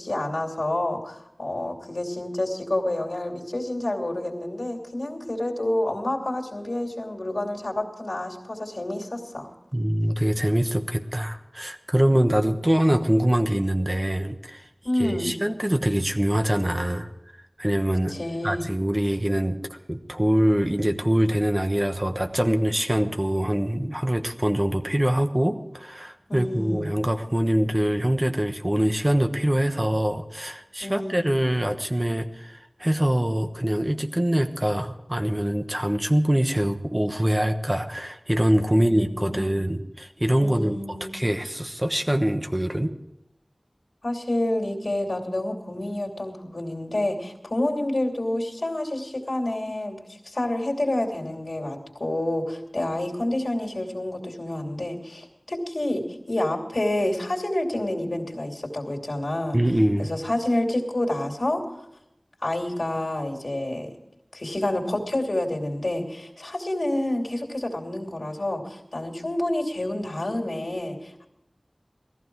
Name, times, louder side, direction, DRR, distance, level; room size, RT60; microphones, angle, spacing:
voice 1, 0.0-9.5 14.8-15.4 18.1-18.7 26.3-26.9 30.8-31.4 38.7-39.7 40.4-41.2 44.0-59.6 60.0-61.6 62.4-63.9 64.3-71.3, left 1 dB, 75° left, 0 dB, 2.9 m, -28 dB
voice 2, 9.7-14.7 15.0-17.1 17.6-18.1 18.4-42.9 59.5-60.1, right 1 dB, 25° right, 6 dB, 1.2 m, -24 dB
18.5 x 14.5 x 4.7 m, 0.85 s
wide cardioid pair, 50°, 0 cm